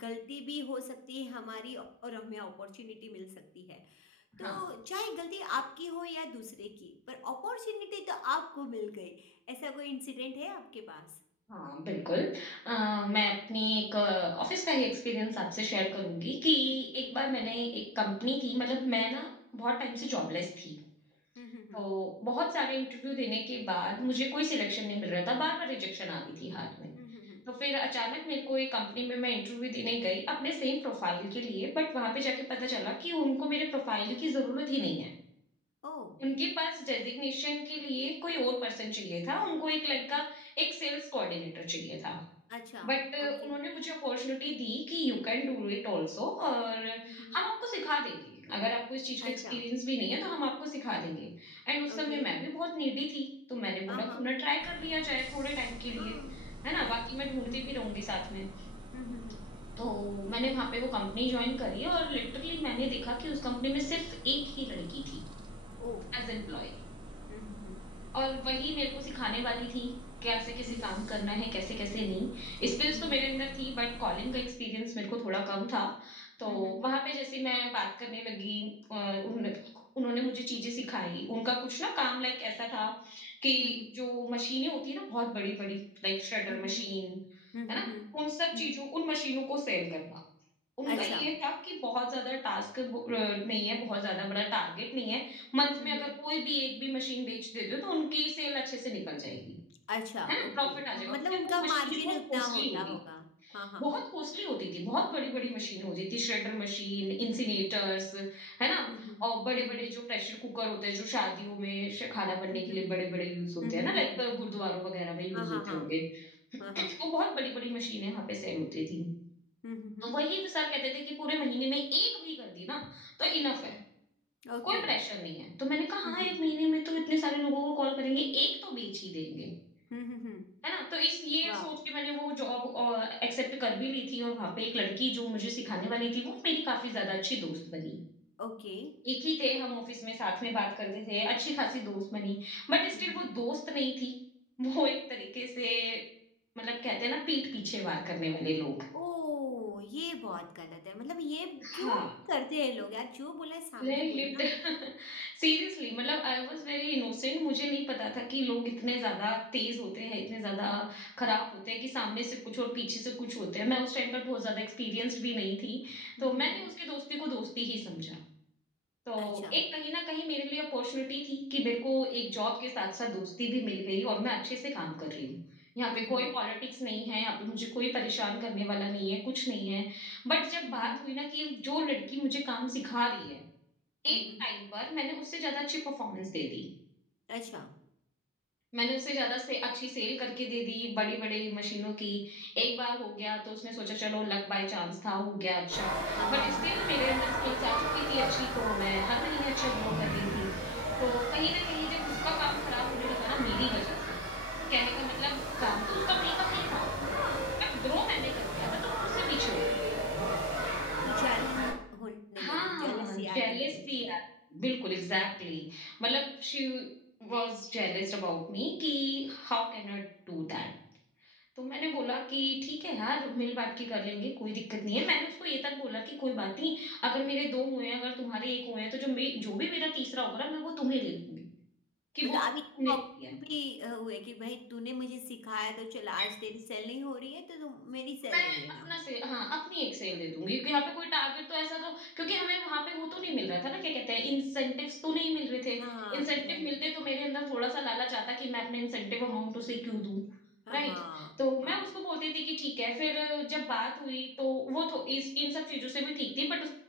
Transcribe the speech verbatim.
गलती भी हो सकती है हमारी और हमें अपॉर्चुनिटी मिल सकती है। हाँ। तो चाहे गलती आपकी हो या दूसरे की, पर अपॉर्चुनिटी तो आपको मिल गई। ऐसा कोई इंसिडेंट है आपके पास? हाँ, बिल्कुल। अ, मैं अपनी एक ऑफ़िस का ही एक्सपीरियंस आपसे शेयर करूँगी कि हुँ, हुँ। एक बार मैंने एक कंपनी थी, मतलब मैं ना बहुत टाइम से जॉबलेस थी। हुँ, हुँ, हुँ। तो बहुत सारे इंटरव्यू देने के बाद मुझे कोई सिलेक्शन नहीं मिल रहा था, बार-बार रिजेक्शन आ रही थी हाथ में। हुँ, हुँ, हुँ। तो फिर अचानक मेरे को एक कंपनी में मैं इंटरव्यू देने गई अपने सेम प्रोफाइल के लिए, बट वहाँ पे जाके पता चला कि उनको मेरे प्रोफाइल की ज़रूरत ही नहीं है। ओह! उनके पास डेज़िग्नेशन के लिए कोई और पर्सन चाहिए था, उनको एक लाइक का एक सेल्स कोऑर्डिनेटर चाहिए था। अच्छा, बट ओके। उन्होंने मुझे अपॉर्चुनिटी दी कि you can do it also, और हुँ, हुँ। हम आपको सिखा देंगे। अगर आपको इस चीज़ का अच्छा, एक्सपीरियंस भी नहीं है तो हम आपको सिखा देंगे। एंड उस समय ओके। मैं भी बहुत नीडी थी, तो मैंने हाँ, बोला क्यों हाँ। ना ट्राई कर लिया जाए थोड़े टाइम के लिए, हाँ। है ना? बाकी मैं हुँ, ढूँढती भी हुँ। रहूँगी साथ में। हुँ, हुँ, हुँ। तो मैंने वहाँ पे वो कंपनी जॉइन करी और लिटरली मैंने देखा कि उस कंपनी में सिर्फ एक ही लड़की थी ओह! As employee. हुँ, हुँ, हुँ। और वही मेरे को सिखाने वाली थी, कैसे-कैसे हुँ, हुँ। काम करना है, कैसे-कैसे नहीं। स्किल्स हुँ, तो हुँ। मेरे अंदर थी, बट कॉलिंग का एक्सपीरियंस मेरे को थोड़ा कम था। तो हुँ, हुँ। वहाँ पे जैसे मैं बात करने लगी, अ, उन उन्होंने मुझे चीज़ें सिखाई। उनका कुछ ना काम लाइक ऐसा था कि हुँ, हुँ। जो मशीनें होती है ना बहुत बड़ी-बड़ी, लाइक हुँ, श्रेडर हुँ, हुँ। मशीन, हुँ, है हुँ, ना? हुँ। उन सब हुँ। चीज़ों उन मशीनों को सेल करना। उनका अच्छा। ये था कि बहुत ज़्यादा टास्क ब अ, नहीं है, बहुत ज़्यादा बड़ा टारगेट नहीं है। मंथ हुँ, में हुँ। अगर कोई भी एक भी मशीन बेच देते हो तो उनकी सेल अच्छे से निकल जाएगी, अच्छा, है ना? ओके। प्रॉफिट आ जाएगा, मतलब क्योंकि वो उनका मशीनें मार्जिन बहुत उतना कॉस्टली होता होती थी। होगा। हाँ, हाँ, हाँ। बहुत कॉस्टली होती थी, बहुत बड़ी-बड़ी मशीनें होती थी, श्रेडर मशीन, इंसिनेटर्स, है ना? हुँ, हुँ। और हुँ, हुँ। बड़े-बड़े जो प्रेशर कुकर होते हैं, जो शादियों में श खाना हुँ, बनने के हुँ, लिए हुँ। बड़े-बड़े यूज़ हुँ, होते हैं हुँ, ना, हुँ, हुँ। लाइक गुरुद्वारों वगैरह में हाँ, यूज़ हाँ, होते हाँ। होंगे। हाँ, हाँ। वो बहुत बड़ी-बड़ी मशीनें वहाँ पे सेल होती थी। हुँ, हुँ, तो हुँ। वही सर कहते थे कि पूरे महीने में एक भी कर दी ना, तो इनफ है, कोई ओके। प्रेशर नहीं है। तो मैंने कहा हुँ, हाँ, हुँ। एक महीने में तो इतने सारे लोगों को कॉल करेंगे, एक तो बेच ही देंगे। हुँ, हुँ, हुँ। है ना? तो इस ये वाह! सोच के मैंने वो जॉब अ, एक्सेप्ट कर भी ली थी, और वहाँ पे एक लड़की जो मुझे सिखाने वाली थी, वो मेरी काफ़ी ज़्यादा अच्छी दोस्त बनी। ओके। एक ही थे हम, ऑफिस में साथ में बात करते थे, अच्छी खासी दोस्त बनी। बट हुँ, स्टिल हुँ। वो दोस्त नहीं थी। वो एक तरीके से, मतलब कहते हैं ना, पीठ पीछे वार करने वाले लोग। ओह! ये बहुत गलत है। मतलब ये क्यों हाँ। करते हैं लोग यार? जो बोला है सामने बोलो लिट ना। सीरियसली, मतलब आई वाज वेरी इनोसेंट, मुझे नहीं पता था कि लोग इतने ज्यादा तेज होते हैं, इतने ज्यादा खराब होते हैं कि सामने से कुछ और पीछे से कुछ होते हैं। मैं उस टाइम पर बहुत ज्यादा एक्सपीरियंस्ड भी नहीं थी, हुँ, तो हुँ, मैंने हुँ। उसकी दोस्ती को दोस्ती ही समझा। तो अच्छा। एक कहीं ना कहीं मेरे लिए अपॉर्चुनिटी थी कि मेरे को एक जॉब के साथ साथ दोस्ती भी मिल गई, और मैं अच्छे से काम कर रही हूँ। यहाँ पे हुँ, हुँ, कोई हुँ। पॉलिटिक्स नहीं है, यहाँ पे मुझे कोई परेशान करने वाला नहीं है, कुछ नहीं है। बट जब हुँ, हुँ। बात हुई ना कि जो लड़की मुझे काम सिखा रही है, हुँ, एक हुँ। टाइम पर मैंने उससे ज़्यादा अच्छी परफॉर्मेंस दे दी। अच्छा। मैंने उससे ज़्यादा से अच्छी सेल करके दे दी, बड़ी-बड़ी मशीनों की। एक बार हो गया तो उसने सोचा चलो लक बाय चांस था, हो गया अच्छा। हाँ, बट हाँ, हाँ। स्टिल मेरे अंदर स्किल्स आ चुकी थी अच्छी, तो मैं हर महीने अच्छा ग्रो कर रही थी। तो कहीं न कहीं जब उसका काम खराब होने लगा ना मेरी वजह से, कहने का मतलब काम तो उसका वहीं का वहीं था, बट ग्रो मैंने कर दिया था, तो वो मुझसे पीछे हो गई। जलन होने लगी, हाँ, जेलसी आने लगी। जेलसी आ बिल्कुल एग्ज़ैक्टली, मतलब शी वाज़ जेलस्ड अबाउट मी कि how can I do that? तो मैंने बोला कि ठीक है यार, मिल बाँट के कर लेंगे, कोई दिक्कत नहीं है। मैंने उसको ये तक बोला कि कोई बात नहीं, अगर मेरे दो हुए हैं, अगर तुम्हारे एक हुए हैं, तो जो मे जो भी मेरा तीसरा होगा ना, मैं वो तुम्हें दे दूँगी, कि वो मतलब आप तुमने दिया है। भी अ, हुए कि भाई तूने मुझे सिखाया तो चल आज तेरी सेल नहीं हो रही है तो तुम मेरी सेल मैं ले लेना। अपना से हाँ, अपनी एक सेल दे दूँगी, क्योंकि यहाँ पे कोई टारगेट तो ऐसा तो, क्योंकि हमें वहाँ पे वो तो नहीं मिल रहा था ना, क्या कहते हैं, इंसेंटिव्स तो नहीं मिल रहे थे। हाँ, इंसेंटिव राइट। मिलते तो मेरे अंदर थोड़ा-सा लालच आता कि मैं अपने इंसेंटिव अमाउंट उसे क्यों दूँ, हाँ, राइट? हाँ, तो मैं हाँ। उसको बोलती थी कि ठीक है, फिर जब बात हुई तो वो तो इस इन सब चीज़ों से भी ठीक थी, बट उस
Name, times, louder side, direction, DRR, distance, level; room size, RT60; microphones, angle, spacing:
voice 1, 0.0-3.3 3.5-11.1 17.0-17.2 21.4-21.8 27.0-27.4 35.8-36.2 39.9-40.2 42.5-42.9 43.2-43.5 47.1-47.4 49.2-49.6 50.9-51.1 51.9-52.3 53.9-54.2 56.0-56.4 56.8-57.0 57.5-57.8 58.9-59.4 65.8-66.1 67.3-67.8 70.6-70.9 72.9-73.2 76.5-76.9 83.6-83.9 86.5-86.9 87.5-88.1 88.5-88.6 90.9-91.3 95.8-96.1 99.9-103.3 103.5-103.8 105.4-105.7 108.9-109.2 109.5-109.8 112.5-112.9 113.6-114.2 115.3-115.9 116.6-116.9 119.6-120.1 123.6-123.7 124.4-124.9 126.0-126.3 129.9-130.5 131.4-131.7 138.4-138.9 142.9-143.2 148.9-154.5 160.6-160.9 166.2-166.7 169.2-169.5 175.9-176.3 180.7-181.0 184.1-184.4 187.3-187.7 196.2-196.7 207.0-207.5 210.5-213.8 232.2-232.6 232.9-233.0 233.3-238.9 245.8-246.7 250.7-251.3 251.6-251.8, left 5 dB, 75° left, 7 dB, 0.4 m, -39 dB
voice 2, 11.5-20.8 21.7-26.9 27.2-35.1 36.2-42.2 42.8-58.7 59.8-65.2 66.1-66.8 68.1-69.9 70.2-79.6 80.0-87.9 88.1-90.2 90.8-99.6 100.3-101.1 101.4-103.0 103.4-119.1 120.0-123.8 124.6-129.5 130.6-138.0 139.0-144.1 144.6-146.0 146.6-148.9 151.6-152.1 153.8-168.2 169.1-175.4 175.8-183.4 184.0-186.7 188.7-204.2 204.7-206.9 207.6-209.8 212.4-214.2 214.5-216.9 217.2-220.7 221.2-231.5 232.1-232.4 232.8-232.9 236.2-236.3 238.3-238.6 238.8-250.2 250.7-256.7, left 1 dB, 10° left, -3 dB, 0.8 m, -34 dB
sound 1, 54.6-74.5, equal, 25° right, 0.4 m, -46 dB
sound 2, 195.7-211.7, right 1 dB, 85° right, 1.5 m, -34 dB
3.6 x 2.9 x 3.0 m, 0.68 s
head